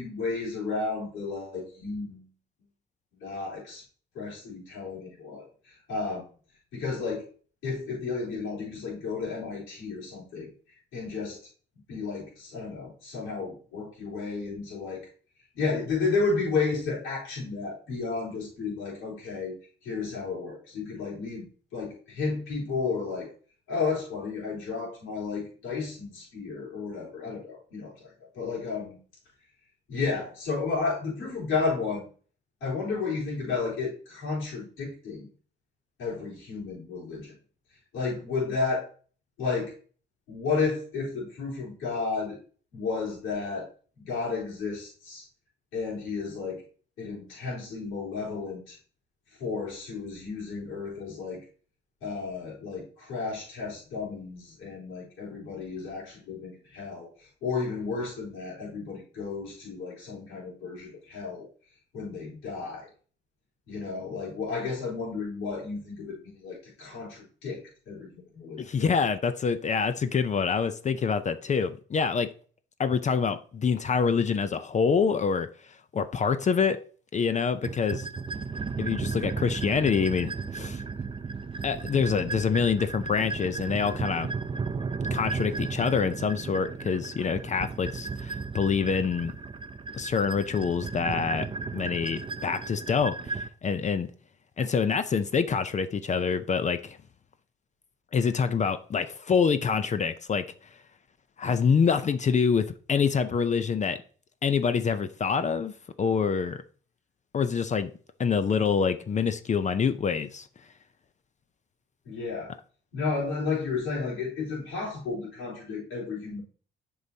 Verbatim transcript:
ways around the like you not expressly telling anyone. Um, because like if if the alien gave knowledge, you just like go to M I T or something and just be like, I don't know, somehow work your way into like, yeah, th- there would be ways to action that beyond just being like, okay, here's how it works. You could like leave, like hint people or like, oh, that's funny, I dropped my like Dyson sphere or whatever. I don't know, you know what I'm talking about. But like, um, yeah. So well, I, the proof of God one, I wonder what you think about like it contradicting every human religion. Like, would that like, what if if the proof of God was that God exists and he is like an intensely malevolent force who is using Earth as like uh like crash test dummies, and like everybody is actually living in hell, or even worse than that, everybody goes to like some kind of version of hell when they die. You know, like, well, I guess I'm wondering what you think of it meaning like to contradict every human religion. Yeah, that's a yeah, that's a good one. I was thinking about that too. Yeah, like, are we talking about the entire religion as a whole, or or parts of it? You know, because if you just look at Christianity, I mean, uh, there's a there's a million different branches, and they all kind of contradict each other in some sort. Because you know, Catholics believe in certain rituals that many Baptists don't, and and and so in that sense they contradict each other. But like, is it talking about like fully contradicts, like has nothing to do with any type of religion that anybody's ever thought of, or or is it just like in the little like minuscule minute ways? Yeah, no, like you were saying, like it, it's impossible to contradict every human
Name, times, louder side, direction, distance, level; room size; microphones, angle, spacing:
voice 1, 0.0-2.3 3.1-3.8 4.1-6.2 6.7-7.2 7.6-10.5 10.9-11.4 11.9-15.0 15.5-19.5 19.8-21.4 21.7-23.3 23.7-29.0 29.9-32.1 32.6-35.3 36.0-37.3 37.9-38.9 39.4-39.7 40.3-42.4 42.7-43.7 44.0-45.3 45.7-46.6 47.0-48.8 49.4-51.4 52.0-61.5 61.9-62.9 63.7-68.1 68.3-68.9 112.1-112.6 112.9-116.4, left 4 dB, 85° left, 3.8 m, -32 dB
voice 2, 68.6-72.3 72.8-75.5 75.9-76.8 77.1-78.1 78.8-80.8 81.6-84.3 85.1-89.3 89.9-91.5 91.7-94.1 94.6-97.0 98.1-100.4 101.4-104.0 104.4-105.7 106.0-106.6 107.3-107.9 108.2-110.5, left 6 dB, 35° left, 0.5 m, -26 dB
sound 1, 77.6-93.5, right 4 dB, 25° right, 0.5 m, -34 dB
7.8 x 5.4 x 2.8 m
cardioid pair, 90°, 20 cm